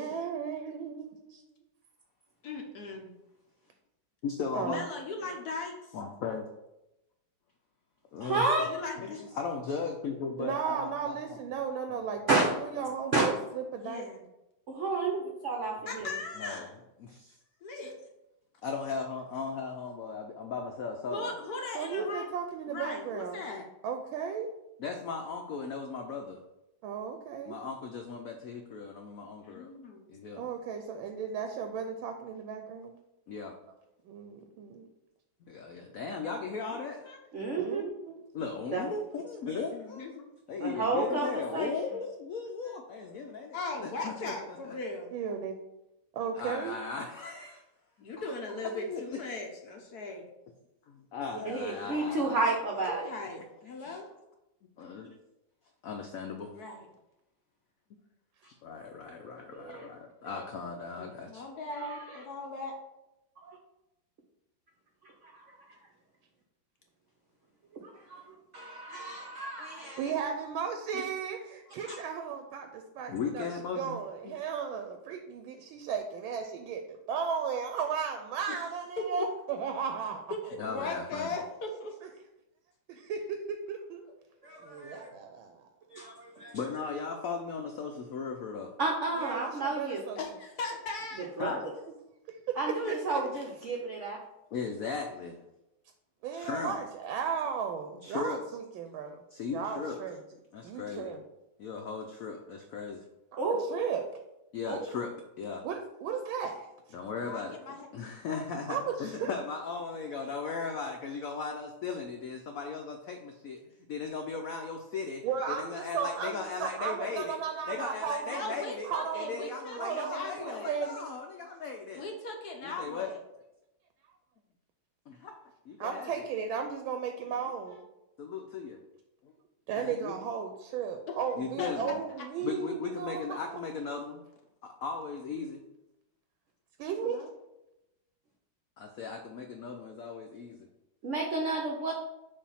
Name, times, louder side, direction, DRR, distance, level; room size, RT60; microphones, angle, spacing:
voice 1, 0.0-1.5 4.5-4.8 10.4-14.1 21.7-23.4 23.8-24.5 26.8-27.6 30.4-33.0 34.0-34.9 37.6-38.2 45.1-45.6 46.1-46.8 70.0-73.5 73.7-80.2 82.0-82.1 82.9-84.1 84.6-85.7 89.2-90.2 92.3-93.0 96.2-99.2 99.5-100.2 100.6-101.2 103.3-104.1 105.6-106.7 108.7-109.3 115.2-118.6 118.8-121.0 125.8-127.8 129.7-133.6 136.8-137.3, right 6 dB, 90° right, 5 dB, 1.4 m, -35 dB
voice 2, 2.4-3.1 4.7-5.7 8.6-9.2 13.8-14.2 15.9-16.7 17.6-17.9 21.1-22.3 22.7-23.6 29.4-30.1 36.6-37.2 39.7-40.3 43.5-45.1 48.0-50.2 51.8-52.2 52.9-54.1 56.5-56.9 61.0-62.8 70.9-71.0 78.5-78.7 79.0-79.3 80.3-82.0 90.2-91.3 92.8-93.4 107.2-107.9 108.2-108.4 118.3-120.7 121.9-123.2 127.4-127.8 131.1-131.2 131.6-132.3 137.0-137.3, left 3 dB, 60° left, 2 dB, 1.2 m, -39 dB
voice 3, 4.2-4.8 5.2-5.4 5.9-6.5 8.1-8.5 9.0-11.4 11.9-12.0 16.4-16.6 17.0-17.4 18.6-21.3 23.5-23.6 24.8-26.4 27.5-29.7 30.1-30.5 33.3-33.6 35.5-37.1 38.3-40.1 40.5-44.7 46.4-47.6 48.2-48.3 48.6-49.2 50.9-52.4 54.8-55.1 55.8-56.5 58.6-61.5 73.1-74.0 74.2-74.4 80.6-81.3 86.5-88.7 91.4-91.7 94.5-95.4 96.3-96.8 98.0-98.4 99.3-100.0 100.3-101.2 101.6-103.0 104.5-105.7 106.9-107.6 107.9-113.6 113.9-117.4 117.7-118.9 119.1-122.1 122.6-123.1 125.1-125.4 125.7-126.3 128.2-128.8 129.2-129.3 129.8-130.1 131.4-132.0 132.4-134.2 134.6-135.6 138.8-140.7, left 5 dB, 85° left, 3 dB, 0.7 m, -37 dB
voice 4, 8.2-8.7 12.3-12.4 13.1-13.2 14.7-16.1 21.9-22.0 37.3-37.8 38.7-38.9 40.6-41.7 51.4-53.0 53.8-54.0 58.4-58.5 59.2-59.9 60.2-60.4 61.7-62.2 63.4-63.6 65.0-65.6 67.7-68.2 68.5-70.0 71.8-72.0 84.4-85.0 85.9-86.6 88.8-90.0 91.4-91.6 92.6-94.2 103.4-103.6 104.7-104.9 141.0-141.9, right 3 dB, 60° right, 0 dB, 0.7 m, -31 dB
6.6 x 2.7 x 5.5 m, 0.92 s
omnidirectional pair, 2.1 m